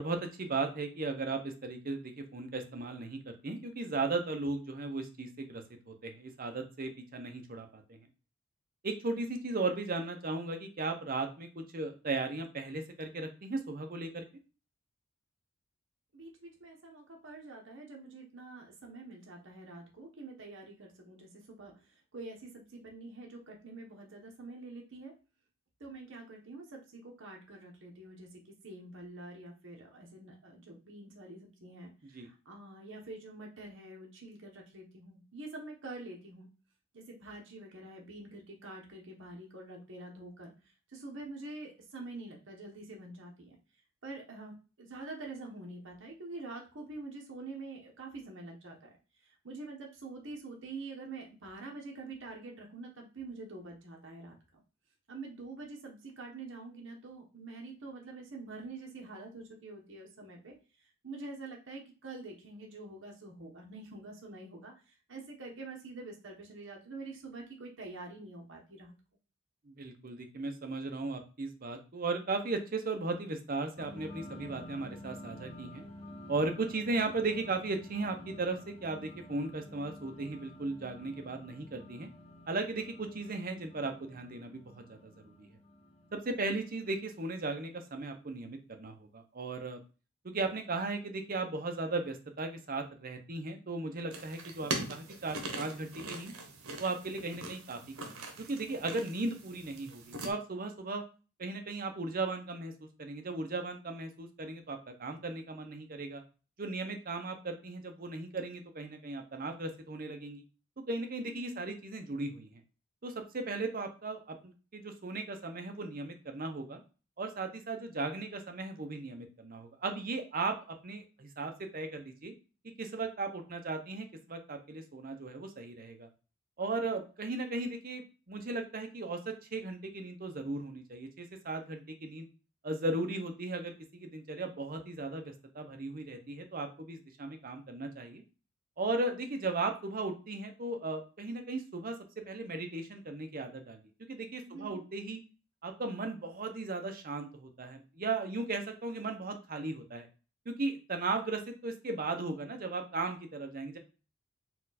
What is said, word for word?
बहुत अच्छी बात है कि अगर आप इस तरीके से देखिए फ़ोन का इस्तेमाल नहीं करती हैं क्योंकि ज़्यादातर लोग जो हैं वो इस चीज़ से ग्रसित होते हैं, इस आदत से पीछा नहीं छुड़ा पाते हैं। एक छोटी-सी चीज़ और भी जानना चाहूँगा कि क्या आप रात में कुछ तैयारियाँ पहले से करके रखती हैं सुबह को लेकर के? बीच-बीच में ऐसा मौका पड़ जाता है जब मुझे इतना समय मिल जाता है रात को कि मैं तैयारी कर सकूँ। जैसे सुबह कोई ऐसी सब्ज़ी बननी है जो कटने में बहुत ज़्यादा समय ले लेती है, तो मैं क्या करती हूँ सब्ज़ी को काट कर रख लेती हूँ। जैसे कि सेम पल्लर या फिर ऐसे न अ, जो बीन्स वाली सब्ज़ी हैं, जी। अ, या फिर जो मटर है वो छील कर रख लेती हूँ। ये सब मैं कर लेती हूँ। जैसे भाजी वग़ैरह है बीन करके काट करके बारीक और रख देना धोकर, तो सुबह मुझे समय नहीं लगता, जल्दी से बन जाती हैं। पर अ, ज़्यादातर ऐसा हो नहीं पाता है क्योंकि रात को भी मुझे सोने में काफ़ी समय लग जाता है। मुझे मतलब सोते-सोते ही अगर मैं बारह बजे का भी टारगेट रखूँ ना तब भी मुझे दो बज जाता है रात का। अब मैं दो बजे सब्ज़ी काटने जाऊँगी ना तो मेरी तो मतलब ऐसे मरने जैसी हालत हो चुकी होती है उस समय पे। मुझे ऐसा लगता है कि कल देखेंगे, जो होगा सो होगा, नहीं होगा सो नहीं होगा। ऐसे करके मैं सीधे बिस्तर पे चली जाती हूँ, तो मेरी सुबह की कोई तैयारी नहीं हो पाती रात को। बिल्कुल, देखिए मैं समझ रहा हूँ आपकी इस बात को और काफ़ी अच्छे से और बहुत ही विस्तार से आपने अपनी सभी बातें हमारे साथ साझा की हैं। और कुछ चीज़ें यहाँ पर देखिए काफ़ी अच्छी हैं आपकी तरफ से कि आप देखिए फ़ोन का इस्तेमाल सोते ही बिल्कुल जागने के बाद नहीं करती हैं। हालाँकि देखिए कुछ चीज़ें हैं जिन पर आपको ध्यान देना भी बहुत ज़्यादा ज़रूरी है। सबसे पहली चीज़ देखिए सोने-जागने का समय आपको नियमित करना होगा और क्योंकि आपने कहा है कि देखिए आप बहुत ज़्यादा व्यस्तता के साथ रहती हैं, तो मुझे लगता है कि जो आपने कहा कि चार से पाँच घंटे की नींद वो आपके लिए कहीं न कहीं काफ़ी कम है। क्योंकि देखिए अगर नींद पूरी नहीं होगी, तो आप सुबह-सुबह कहीं न कहीं आप ऊर्जावान कम महसूस करेंगे। जब ऊर्जावान कम महसूस करेंगे, तो आपका काम करने का मन नहीं करेगा। जो नियमित काम आप करती हैं, जब वो नहीं करेंगी, तो कहीं न कहीं आप तनावग्रसित होने लगेंगी। तो कहीं न कहीं देखिए ये सारी चीज़ें जुड़ी हुई हैं। तो सबसे पहले तो आपका आपके जो सोने का समय है, वो नियमित करना होगा और साथ ही साथ जो जागने का समय है, वो भी नियमित करना होगा। अब ये आप अपने हिसाब से तय कर लीजिए कि किस वक़्त आप उठना चाहती हैं, किस वक़्त आपके लिए सोना जो है वो सही रहेगा। और कहीं न कहीं देखिए मुझे लगता है कि औसत छह घंटे की नींद तो ज़रूर होनी चाहिए। छह से सात घंटे की नींद अ, ज़रूरी होती है अगर किसी की दिनचर्या बहुत ही ज़्यादा व्यस्तता भरी हुई रहती है, तो आपको भी इस दिशा में काम करना चाहिए। और देखिए जब आप सुबह उठती हैं तो अ, कहीं न कहीं सुबह सबसे पहले मेडिटेशन करने की आदत डालिए। क्योंकि देखिए सुबह हुँ, उठते ही आपका मन बहुत ही ज़्यादा शांत होता है या यूँ कह सकता हूँ कि मन बहुत खाली होता है। क्योंकि तनावग्रसित तो इसके बाद होगा ना जब आप काम की तरफ जाएँगे।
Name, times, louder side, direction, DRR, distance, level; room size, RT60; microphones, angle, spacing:
voice 1, 0.0-8.0 8.8-14.3 32.1-32.3 69.7-75.8 76.3-82.1 82.5-85.5 86.2-89.8 90.2-96.3 96.8-101.0 101.4-102.7 103.0-106.2 106.6-110.4 110.8-112.6 113.0-116.8 117.2-122.3 122.8-126.1 126.6-132.3 132.6-138.2 138.8-142.0 142.3-145.2 145.6-150.1 150.5-153.8, right 3 dB, 40° right, 6 dB, 0.7 m, -36 dB
voice 2, 16.1-25.1 25.8-36.5 36.9-43.6 44.0-48.9 49.2-54.4 55.1-60.5 61.0-68.9 111.2-111.6 144.4-144.8, right 3 dB, 60° right, 0 dB, 1.1 m, -46 dB
sound 1, 73.8-87.7, left 1 dB, 30° left, 0.5 m, -50 dB
sound 2, 94.1-100.3, right 2 dB, 85° right, 0.9 m, -42 dB
4.3 x 2.4 x 4.1 m, 0.33 s
head